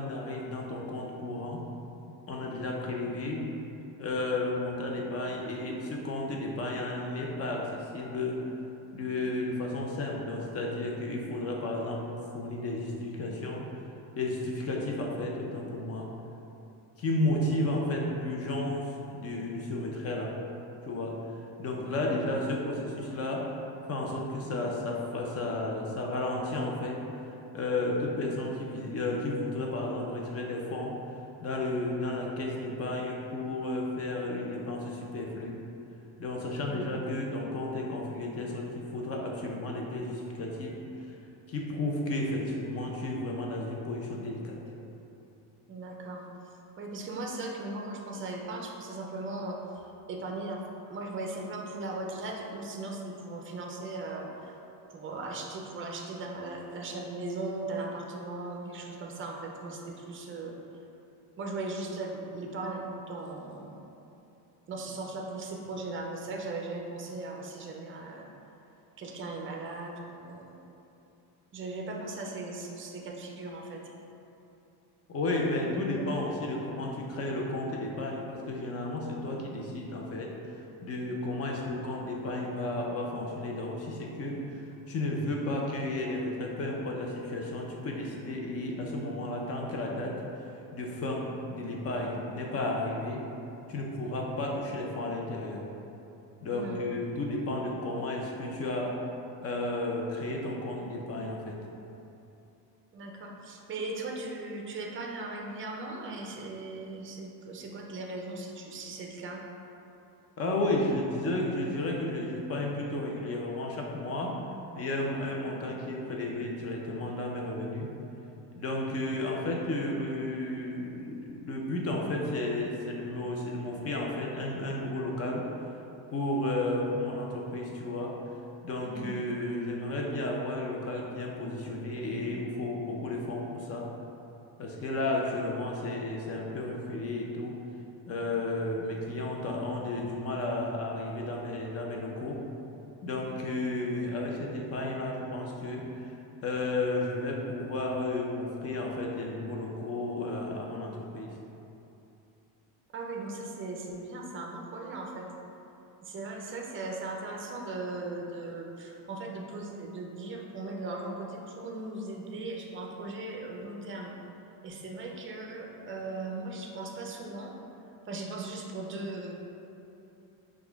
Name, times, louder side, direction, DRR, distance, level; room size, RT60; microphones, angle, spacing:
voice 1, 0.0-1.6 2.3-3.5 4.0-8.4 8.9-12.1 12.3-13.6 14.1-16.1 17.0-20.3 20.8-21.3 21.6-23.5 23.9-27.0 27.5-30.9 31.4-35.5 36.2-40.7 41.1-41.2 41.5-44.6 75.1-80.3 80.8-90.1 90.4-93.2 93.7-95.6 96.4-99.0 99.4-101.6 110.4-114.4 114.7-117.9 118.5-125.4 126.1-128.1 128.6-133.9 134.6-137.5 138.1-142.4 143.0-146.1 146.4-151.3, left 2 dB, 35° left, -1 dB, 0.7 m, -33 dB
voice 2, 45.7-46.3 46.8-50.6 50.9-54.5 54.9-60.6 61.4-63.7 64.7-68.3 69.0-70.6 71.5-74.0 75.7-75.8 96.5-96.8 102.9-109.4 128.8-129.1 152.9-155.3 156.0-164.1 164.6-167.5 168.1-169.4, right 2 dB, 30° right, 0 dB, 0.6 m, -38 dB
5.8 x 2.4 x 3.5 m, 2.9 s
cardioid pair, 125°, 43 cm